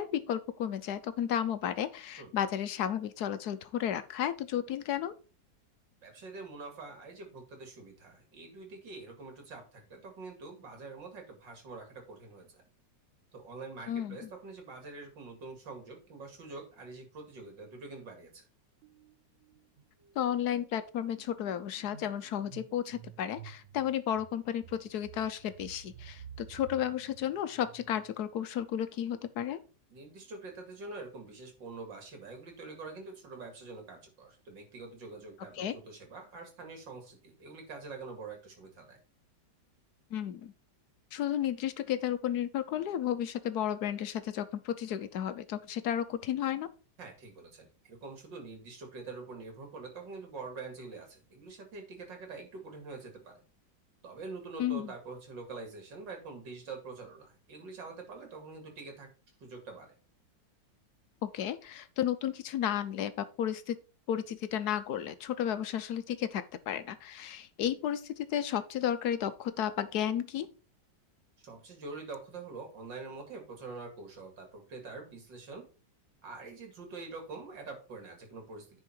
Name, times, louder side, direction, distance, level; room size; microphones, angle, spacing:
voice 1, 0.0-5.1 13.9-14.2 20.2-29.6 35.6-35.7 40.1-40.5 41.1-46.7 54.6-54.9 61.2-63.8 64.1-70.5, left 10 dB, 65° left, 1.2 m, -33 dB
voice 2, 6.0-12.6 13.3-18.4 29.9-39.0 47.0-53.4 54.0-59.1 59.4-59.9 71.4-75.7 76.2-78.8, right 3 dB, 75° right, 2.9 m, -45 dB
sound 1, 18.8-19.1 19.4-28.2, right 8 dB, 50° right, 1.0 m, -52 dB
9.9 x 4.7 x 4.4 m
omnidirectional pair, 2.0 m